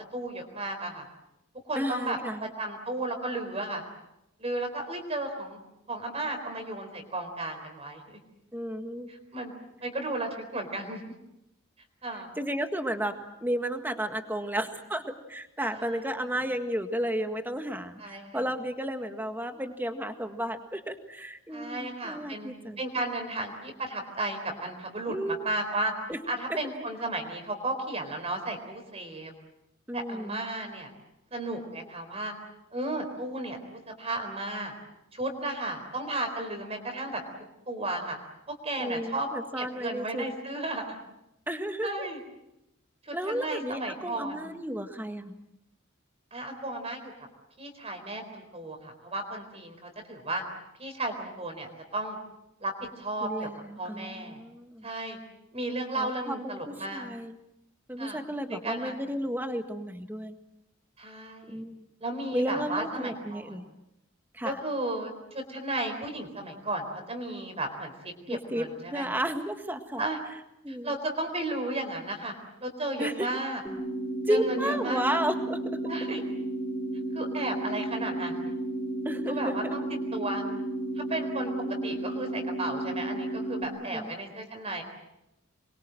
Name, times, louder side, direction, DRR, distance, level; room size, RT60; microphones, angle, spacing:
voice 1, 0.1-1.0 1.6-3.8 4.4-5.6 5.9-8.2 9.1-9.5 9.8-11.1 12.0-12.3 15.7-16.0 18.0-18.4 21.5-22.5 22.8-25.9 26.3-29.3 29.9-30.9 31.3-32.3 32.7-34.7 35.1-37.2 37.7-38.2 38.5-39.3 39.6-41.0 41.8-42.2 43.0-44.5 46.3-47.1 47.6-50.4 50.8-52.2 52.6-53.5 53.8-54.4 54.8-55.2 55.5-57.1 58.0-58.2 58.5-58.9 61.0-61.6 62.0-63.6 64.4-69.2 70.0-70.2 70.7-72.3 72.6-73.6 74.3-75.2 75.9-76.2 77.1-78.3 79.3-79.8 80.1-80.4 81.0-84.8, right 2 dB, 30° right, 5 dB, 4.1 m, -34 dB
voice 2, 1.8-2.5 8.5-9.1 12.4-15.0 15.3-22.8 25.1-25.4 26.1-26.2 26.5-26.6 29.9-30.4 38.8-40.3 41.5-42.1 43.1-45.4 53.2-54.9 56.0-57.4 57.9-60.3 61.5-61.8 62.3-63.7 64.3-64.6 68.3-70.0 70.6-71.0 73.0-73.3 74.3-75.6 79.1-79.8 81.6-82.1 83.8-84.1, equal, 10° right, 7 dB, 1.8 m, -33 dB
sound 1, 73.6-83.6, right 1 dB, 15° left, 5.7 m, -33 dB
27.5 x 23.0 x 7.7 m, 0.86 s
head